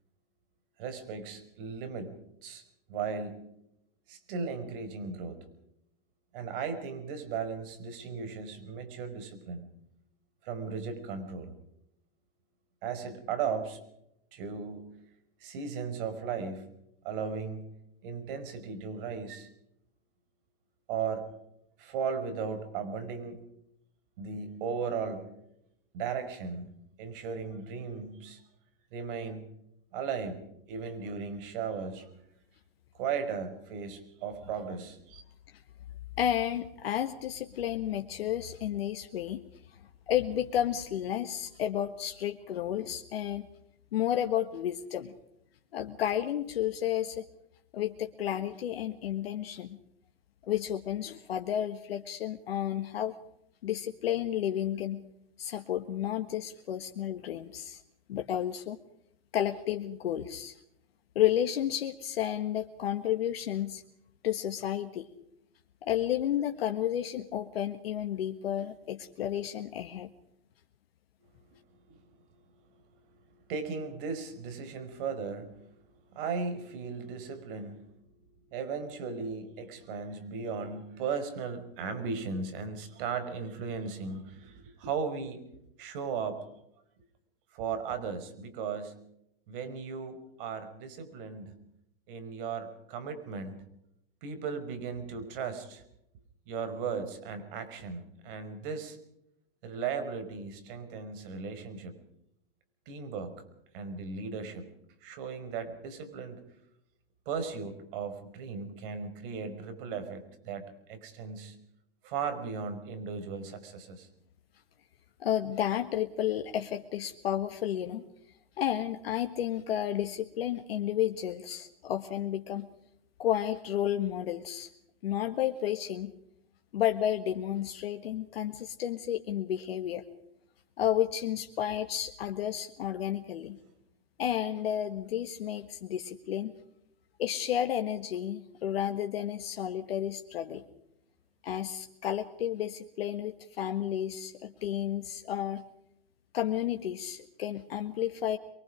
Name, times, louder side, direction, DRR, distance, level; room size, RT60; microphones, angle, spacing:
voice 1, 0.8-2.6 2.9-3.4 4.1-5.4 6.3-9.7 10.4-11.6 12.8-13.8 14.3-14.9 15.4-16.6 17.0-17.6 18.0-19.5 20.9-21.3 21.8-23.4 24.2-25.3 25.9-26.7 27.0-28.4 28.9-29.5 29.9-30.4 30.7-32.1 32.9-35.2 71.2-85.4 85.8-86.5 87.5-89.0 89.5-91.6 92.1-93.6 94.2-95.8 96.5-99.0 99.6-102.0 102.9-103.4 103.7-104.7 105.0-106.4 107.3-111.6 112.0-114.1, right 5 dB, 65° right, 11 dB, 5.5 m, -37 dB
voice 2, 36.2-39.4 40.1-43.5 43.9-45.1 45.7-47.3 47.7-49.8 50.5-53.1 53.6-55.0 55.4-57.8 58.1-58.8 59.3-60.5 61.1-63.8 64.2-65.1 65.8-70.1 115.2-118.0 118.6-122.7 123.2-124.7 125.0-126.1 126.7-130.0 130.8-133.6 134.2-136.5 137.2-140.6 141.4-145.6 146.3-148.4, left 11 dB, 80° left, 6 dB, 1.6 m, -31 dB
24.0 x 23.5 x 5.0 m, 0.78 s
hypercardioid pair, 110°, 29 cm